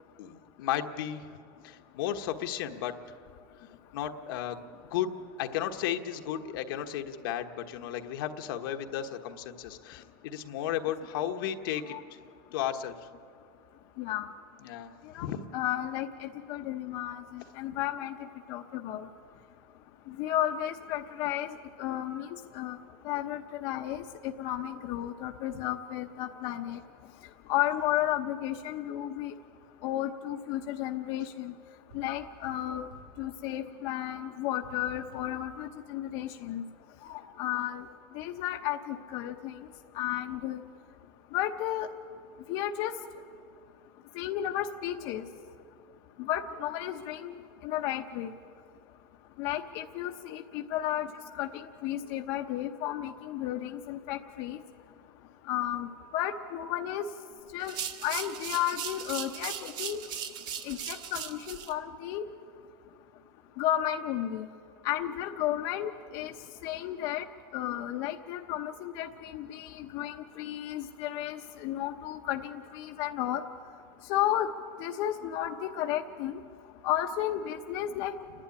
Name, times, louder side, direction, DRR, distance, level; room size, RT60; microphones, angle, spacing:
voice 1, 0.2-1.3 1.6-2.9 3.9-5.1 5.4-12.0 12.5-12.9 14.6-14.9 15.2-15.4, left 10 dB, 70° left, 5 dB, 1.4 m, -34 dB
voice 2, 15.5-18.2 18.5-19.1 20.1-22.3 22.5-22.8 23.0-26.8 27.5-29.3 29.8-31.5 31.9-32.9 33.2-36.6 37.0-37.8 38.1-39.6 39.9-40.6 41.3-41.9 42.5-42.9 44.1-45.2 46.2-47.3 47.6-48.3 49.4-51.1 51.4-54.6 55.5-57.0 57.5-57.7 58.0-60.0 60.6-62.3 63.6-64.5 64.8-66.3 66.6-67.2 67.5-73.4 74.1-74.5 74.8-76.4 76.8-78.1, left 12 dB, 45° left, 3 dB, 0.9 m, -33 dB
sound 1, 31.9-33.3 34.6-35.5, right 1 dB, 85° right, 6.8 m, -51 dB
sound 2, 57.6-61.7, right 8 dB, 35° right, 1.2 m, -38 dB
29.0 x 11.5 x 9.9 m, 2.3 s
supercardioid pair, 165°, 12 cm